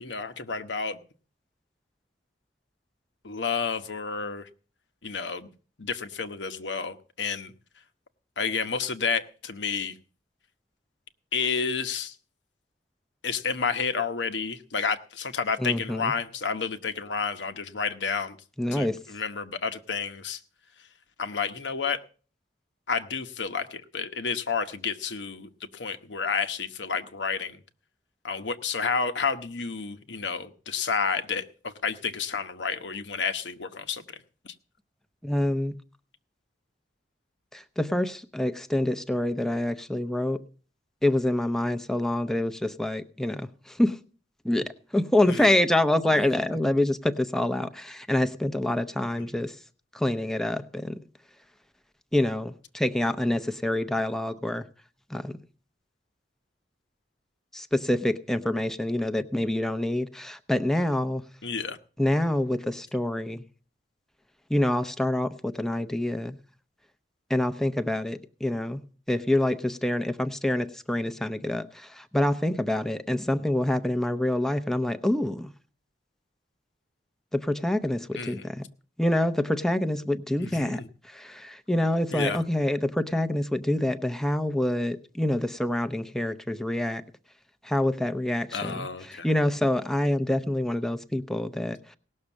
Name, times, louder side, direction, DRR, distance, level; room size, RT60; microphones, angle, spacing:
voice 1, 0.0-1.0 3.2-4.5 5.0-5.5 5.8-7.5 8.4-9.9 11.3-12.1 13.2-18.4 18.7-20.4 21.2-22.0 22.9-27.6 28.2-34.2 34.4-34.5 45.3-45.5 46.2-46.6 49.3-49.4 61.4-61.8 78.1-78.5 80.4-80.9 82.1-82.4 88.5-89.3, left 5 dB, 85° left, 9 dB, 1.1 m, -30 dB
voice 2, 15.6-16.1 18.6-19.0 35.2-35.7 37.5-40.4 41.0-44.0 44.4-49.5 49.9-51.0 52.1-54.7 55.1-55.4 57.5-61.2 62.0-63.4 64.5-66.4 67.3-68.8 69.1-75.5 77.3-78.6 79.0-80.8 81.1-87.0 87.6-92.0, left 1 dB, 5° left, 8 dB, 0.7 m, -26 dB
18.0 x 6.5 x 7.2 m, 0.40 s
head